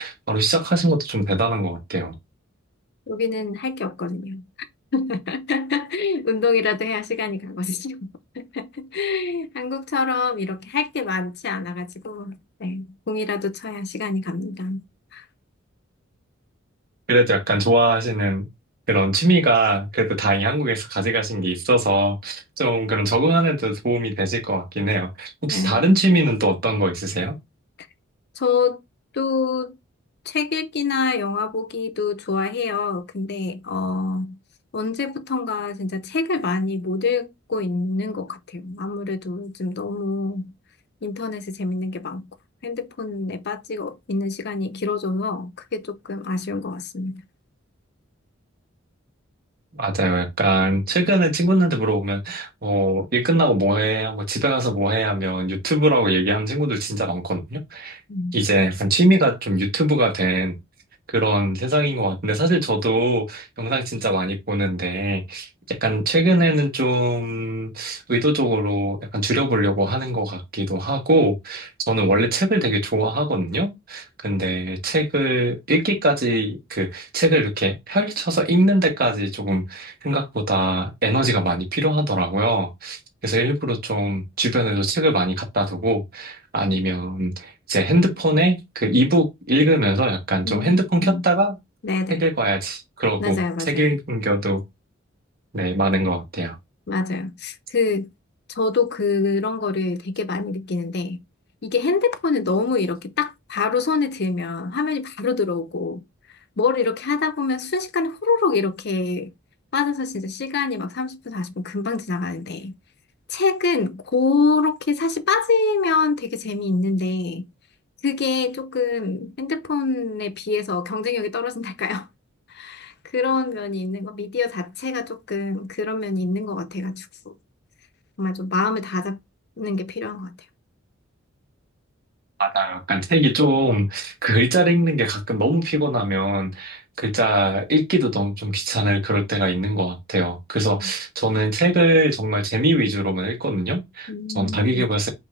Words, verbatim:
바로 시작하신 것도 좀 대단한 것 같아요. 여기는 할 게 없거든요. 운동이라도 해야 시간이 가거든요. 한국처럼 이렇게 할 게 많지 않아가지고, 네, 공이라도 쳐야 시간이 갑니다. 그래도 약간 좋아하시는 그런 취미가 그래도 다행히 한국에서 가져가신 게 있어서 좀 그런 적응하는 데 도움이 되실 것 같긴 해요. 혹시 네. 다른 취미는 또 어떤 거 있으세요? 저도 책 읽기나 영화 보기도 좋아해요. 근데, 어, 언제부턴가 진짜 책을 많이 못 읽고 있는 것 같아요. 아무래도 요즘 너무 인터넷에 재밌는 게 많고, 핸드폰에 빠지고 있는 시간이 길어져서 그게 조금 아쉬운 것 같습니다. 맞아요. 약간 최근에 친구들한테 물어보면 어, 일 끝나고 뭐 해? 하고 집에 가서 뭐 해? 하면 유튜브라고 얘기하는 친구들 진짜 많거든요. 음. 이제 약간 취미가 좀 유튜브가 된 그런 세상인 것 같은데 사실 저도 영상 진짜 많이 보는데 약간 최근에는 좀 의도적으로 약간 줄여보려고 하는 것 같기도 하고 저는 원래 책을 되게 좋아하거든요. 근데 책을 읽기까지 그 책을 이렇게 펼쳐서 읽는 데까지 조금 생각보다 에너지가 많이 필요하더라고요. 그래서 일부러 좀 주변에도 책을 많이 갖다 두고 아니면 제 핸드폰에 그 이북 읽으면서 약간 좀 음. 핸드폰 켰다가 책 네네. 읽어야지. 그러고 맞아요, 책 맞아요. 읽은 겨도 네, 많은 것 같아요. 맞아요. 그, 저도 그런 거를 되게 많이 느끼는데, 이게 핸드폰을 너무 이렇게 딱 바로 손에 들면 화면이 바로 들어오고, 뭘 이렇게 하다 보면 순식간에 호로록 이렇게 빠져서 진짜 시간이 막 삼십 분, 사십 분 금방 지나가는데, 책은 그렇게 사실 빠지면 되게 재미있는데, 그게 조금 핸드폰에 비해서 경쟁력이 떨어진달까요? 그런 면이 있는 거, 미디어 자체가 조금 그런 면이 있는 것 같아가지고, 정말 좀 마음을 다잡는 게 필요한 것 같아요. 맞아요. 약간 책이 좀, 그 글자를 읽는 게 가끔 너무 피곤하면 글자 읽기도 너무 좀 귀찮을 그럴 때가 있는 것 같아요. 그래서 저는 책을 정말 재미 위주로만 읽거든요. 전 음, 자기계발서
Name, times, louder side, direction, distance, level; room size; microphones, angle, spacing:
voice 1, 0.0-2.1 17.1-18.5 18.9-27.4 49.7-58.0 58.3-60.6 61.1-91.5 92.1-93.4 93.7-94.6 95.5-96.5 132.4-144.1 144.3-145.1, right 1 dB, 50° right, 1.2 m, -21 dB
voice 2, 3.1-4.5 4.9-8.1 8.3-14.8 15.1-15.2 25.4-26.0 28.4-28.8 29.1-29.8 30.3-34.4 34.7-40.5 41.0-42.3 42.6-47.2 58.1-58.3 90.4-91.2 91.8-92.3 93.2-94.0 96.9-98.1 98.6-101.2 101.6-106.0 106.6-109.3 109.7-112.7 113.3-117.5 118.0-122.1 122.5-127.3 128.2-129.2 129.6-130.3 140.7-140.9 144.1-144.9, left 4 dB, 55° left, 0.6 m, -25 dB
5.2 x 2.7 x 3.6 m
head